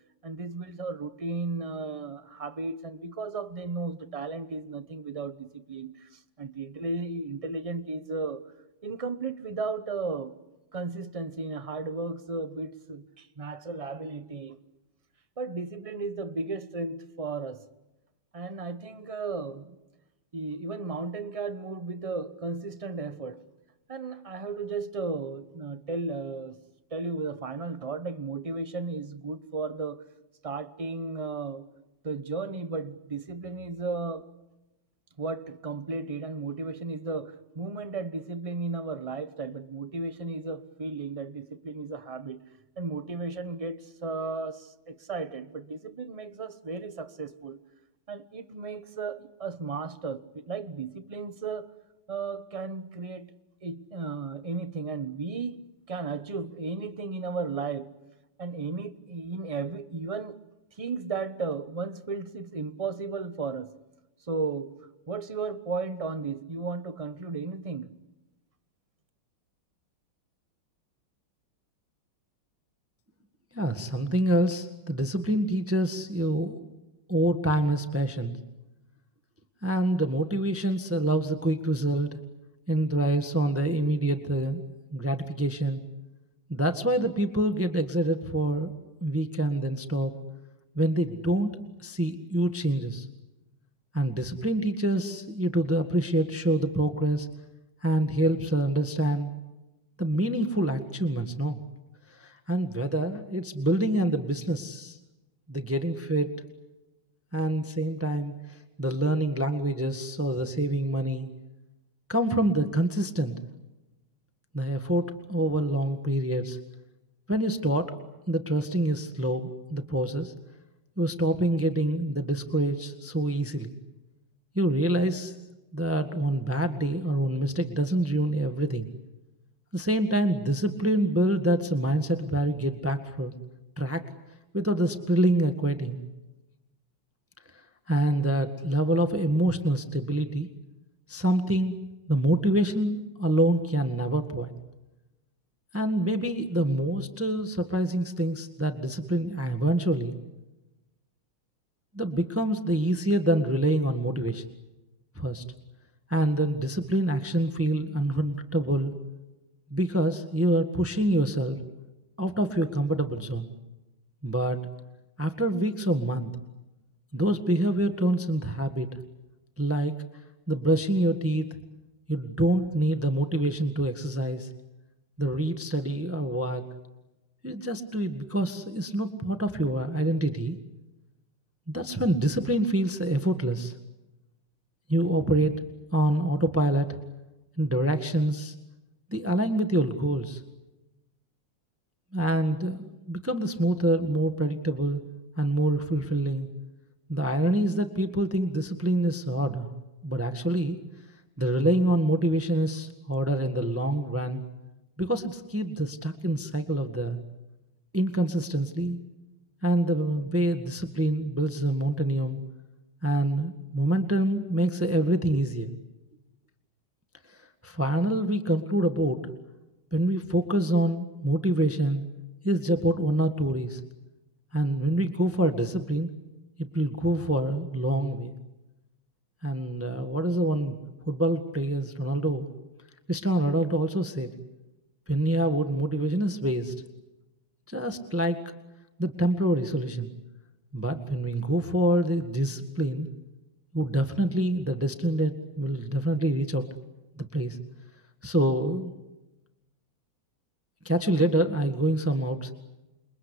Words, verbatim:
and this builds our routine uh, habits, and because of they knows the talent is nothing without discipline, and the intelli- intelligent is uh, incomplete without uh, consistency, and hard works uh, beats natural ability, but discipline is the biggest strength for us. And I think uh, e- even mountain can move with a consistent effort. And I have to just uh, uh, tell uh, tell you the final thought, like motivation is good for the starting uh, the journey, but discipline is uh, what completed, and motivation is the movement and discipline in our lifestyle, but motivation is a feeling, that discipline is a habit, and motivation gets us excited, but discipline makes us very successful, and it makes uh, us master, like disciplines uh, uh, can create it, uh, anything, and we can achieve anything in our life, and any in every even things that uh, once feels it's impossible for us. So what's your point on this? You want to conclude anything? Yeah, something else. The discipline teaches you over time is patience, and the motivations allows the quick result and thrives on the immediate uh, gratification. That's why the people get excited for week and then stop when they don't see huge changes. And discipline teaches you to the appreciate, show the progress, and helps understand the meaningful achievements. No, and whether it's building and the business, the getting fit, and same time the learning languages or the saving money come from the consistent the effort over long periods. When you start, the trusting is slow the process, you stopping getting the discouraged so easily. You realize that one bad day or one mistake doesn't ruin everything. At the same time, discipline build that's a mindset where you get back for track without the spilling or quitting. And that level of emotional stability, something the motivation alone can never provide. And maybe the most uh, surprising things that discipline eventually that becomes the easier than relying on motivation first, and then discipline action feel uncomfortable because you are pushing yourself out of your comfortable zone. But after weeks or month, those behavior turns into habit, like the brushing your teeth. You don't need the motivation to exercise, the read, study, or work. You just do it because it's not part of your identity. That's when discipline feels effortless. You operate on autopilot in directions they align with your goals and become the smoother, more predictable, and more fulfilling. The irony is that people think discipline is hard, but actually, the relying on motivation is harder in the long run because it keeps the stuck in cycle of the inconsistency, and the way discipline builds the momentum, and momentum makes everything easier. Final, we conclude about when we focus on motivation is about one or two days, and when we go for discipline, it will go for a long way. And uh, what is the one football players Ronaldo, Cristiano Ronaldo also said, when you have what motivation is waste, just like the temporary solution. But when we go for the discipline, you definitely the destination will definitely reach out the place. So catch you later. I going some out.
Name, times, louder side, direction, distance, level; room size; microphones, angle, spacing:
voice 1, 0.2-6.1 6.4-8.4 8.8-10.3 10.7-14.6 15.4-17.7 18.3-19.8 20.3-23.4 23.9-26.6 26.9-30.0 30.4-31.7 32.0-34.3 35.2-42.4 42.8-47.6 48.1-51.7 52.1-53.3 53.6-55.6 55.9-57.9 58.4-60.4 60.8-63.7 64.3-64.8 65.1-67.9, right 4 dB, 30° right, 0.6 m, -34 dB
voice 2, 73.5-76.7 77.1-78.3 79.6-82.2 82.7-84.6 84.9-85.8 86.5-88.7 89.0-90.1 90.7-91.5 91.8-93.1 93.9-97.3 97.8-99.3 100.0-101.6 102.1-105.0 105.5-106.4 107.3-108.3 108.8-111.3 112.1-113.3 114.5-116.6 117.3-117.9 118.3-120.3 121.0-123.7 124.5-125.3 125.7-128.9 129.7-133.3 133.8-134.0 134.5-136.0 137.9-140.5 141.1-141.8 142.1-144.5 145.7-150.2 151.9-154.4 155.1-155.4 156.1-158.9 159.7-161.6 162.2-163.5 164.2-164.6 165.2-166.3 167.1-168.9 169.6-169.9 170.5-171.5 172.1-174.5 175.2-176.6 177.4-180.6 181.7-183.7 184.9-185.5 185.9-187.0 187.6-188.5 189.1-190.4 192.1-195.0 195.4-196.5 197.1-199.7 200.0-200.8 201.4-204.4 205.0-207.2 207.9-209.0 209.6-212.4 213.0-215.8 217.6-219.2 219.9-222.0 222.4-223.8 224.5-226.1 226.6-228.3 229.4-230.7 231.1-232.5 233.1-234.3 235.1-236.7 237.7-238.4 239.0-240.1 240.7-243.1 243.7-246.7 247.2-247.6 248.2-248.9 250.8-252.5, right 1 dB, 5° right, 1.4 m, -26 dB
29.0 x 23.5 x 8.4 m
omnidirectional pair, 2.3 m